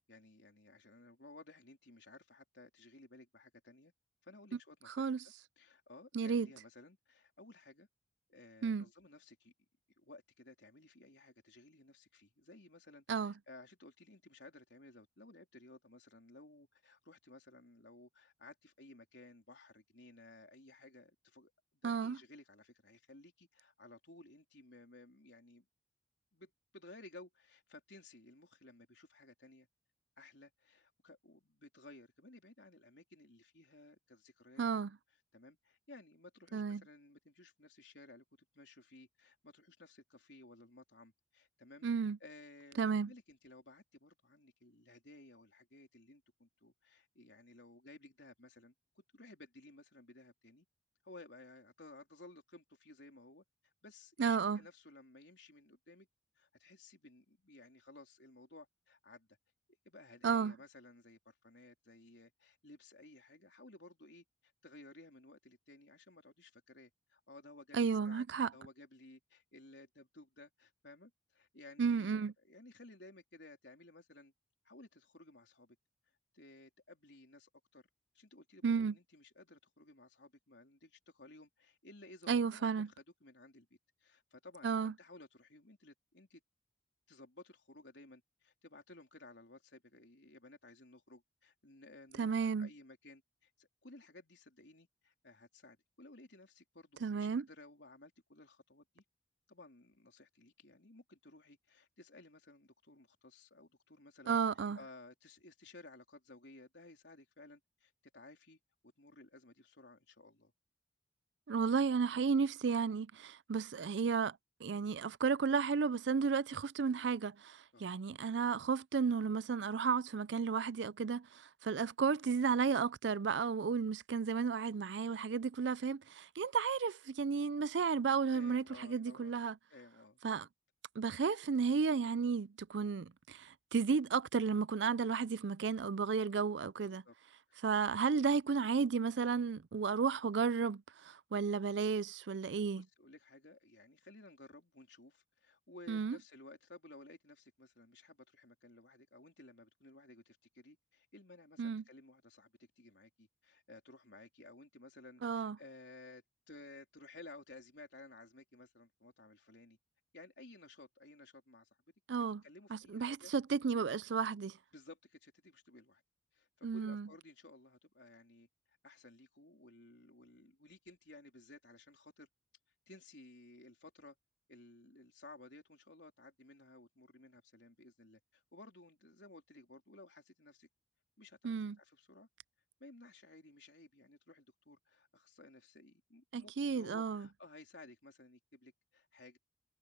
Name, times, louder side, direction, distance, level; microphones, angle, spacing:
voice 1, 0.0-3.9 4.2-7.9 8.3-9.5 10.0-21.5 21.8-25.7 26.3-29.7 30.2-34.6 35.3-38.2 38.5-50.7 51.0-56.1 56.4-59.3 59.9-64.2 64.6-74.3 74.6-75.8 76.3-77.8 78.1-83.7 84.0-86.4 87.1-99.0 99.5-104.4 104.7-108.6 109.0-110.5 113.8-113.9 117.7-117.9 128.3-129.4 129.7-130.2 136.8-137.1 137.5-137.6 142.4-159.8 160.1-161.7 162.4-163.3 164.7-166.0 166.3-168.5 168.8-172.3 172.9-174.2 174.5-180.7 181.2-182.3 182.8-189.4, left 2 dB, 85° left, 3.9 m, -57 dB
voice 2, 6.1-6.5 8.6-8.8 13.1-13.3 21.8-22.2 34.6-34.9 36.5-36.8 41.8-42.2 42.8-43.1 54.2-54.6 60.2-60.5 67.7-68.5 71.8-72.3 78.6-78.9 82.3-82.9 84.6-84.9 92.2-92.7 97.0-97.5 104.3-104.8 111.5-129.5 130.2-130.5 131.0-137.0 137.6-142.8 145.9-146.2 151.6-151.8 155.2-155.6 162.1-162.4 162.7-164.5 166.6-167.1 181.4-181.8 186.3-187.3, right 5 dB, 80° right, 0.5 m, -33 dB
head